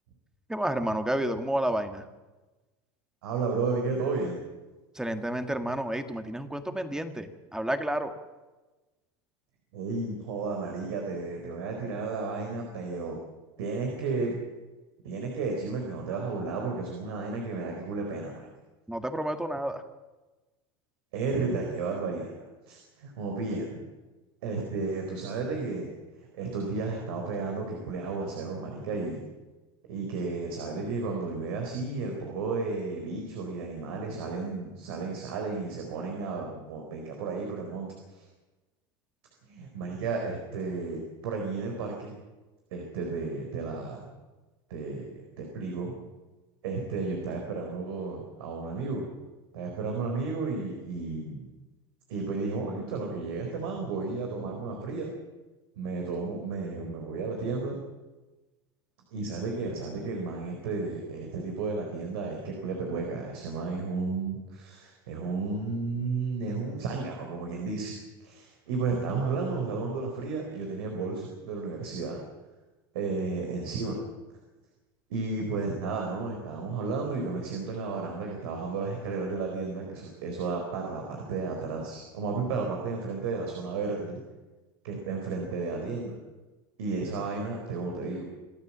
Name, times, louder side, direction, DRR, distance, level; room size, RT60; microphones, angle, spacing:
voice 1, 0.5-2.0 5.0-8.1 18.9-19.8, right 1 dB, 5° right, 7 dB, 1.9 m, -30 dB
voice 2, 3.2-4.4 9.7-13.2 13.6-14.4 15.0-18.5 21.1-22.3 22.7-23.8 24.4-25.9 26.3-29.2 29.9-38.2 39.5-42.1 42.7-44.1 44.7-45.9 46.6-49.1 49.5-51.5 52.1-55.1 55.8-57.8 59.1-67.9 68.2-72.2 72.9-74.0 75.1-84.2 84.8-86.2 86.8-88.3, right 4 dB, 80° right, 1 dB, 4.6 m, -33 dB
26.5 x 13.5 x 7.5 m, 1.2 s
supercardioid pair, 115°, 13 cm